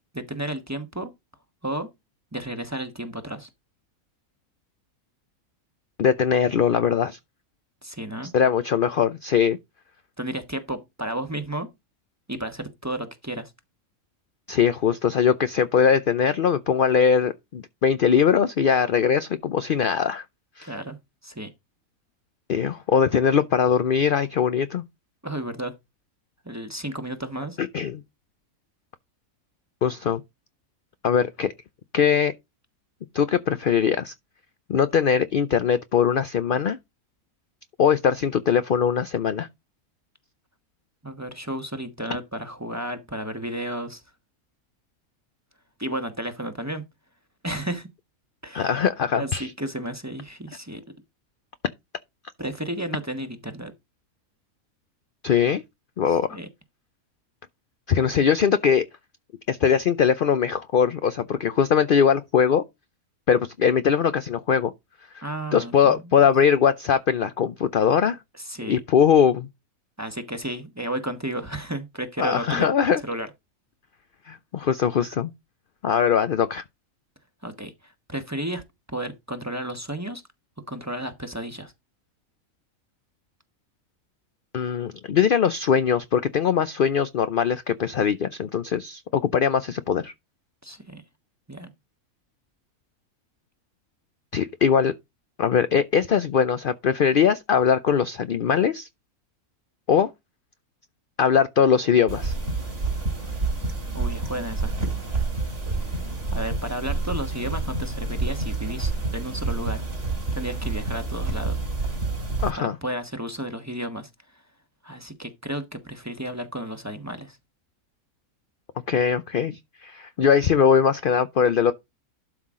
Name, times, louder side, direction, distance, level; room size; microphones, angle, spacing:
voice 1, 0.1-1.1 1.6-1.9 2.3-3.5 7.8-8.3 10.2-11.7 12.3-13.5 20.6-21.0 21.2-21.5 25.2-25.7 26.4-27.6 41.0-44.0 45.8-46.8 47.4-47.9 48.4-48.8 49.1-50.8 52.4-53.7 56.1-56.5 65.2-66.0 68.4-68.8 70.0-72.7 73.0-73.3 77.4-78.6 78.9-80.2 80.7-81.7 90.6-91.0 91.5-91.7 103.9-104.7 106.3-109.8 110.3-111.6 112.6-114.4 114.8-117.4, right 1 dB, 10° right, 1.1 m, -32 dB
voice 2, 6.0-7.2 8.3-9.6 14.5-20.2 20.6-20.7 22.5-24.8 27.6-28.0 29.8-30.2 31.0-31.5 31.9-32.3 33.1-34.1 34.7-36.8 37.8-39.5 48.5-49.5 55.2-55.6 56.0-56.4 57.9-58.9 59.5-62.6 63.3-64.7 65.1-65.2 65.5-68.2 68.6-69.5 72.2-73.0 74.3-75.3 75.8-76.6 84.5-90.1 94.3-94.9 95.4-98.9 99.9-100.1 101.2-102.3 112.4-112.8 118.9-121.7, left 7 dB, 60° left, 0.6 m, -21 dB
sound 1, 102.1-112.5, right 3 dB, 55° right, 3.6 m, -28 dB
12.0 x 5.7 x 3.7 m
omnidirectional pair, 1.5 m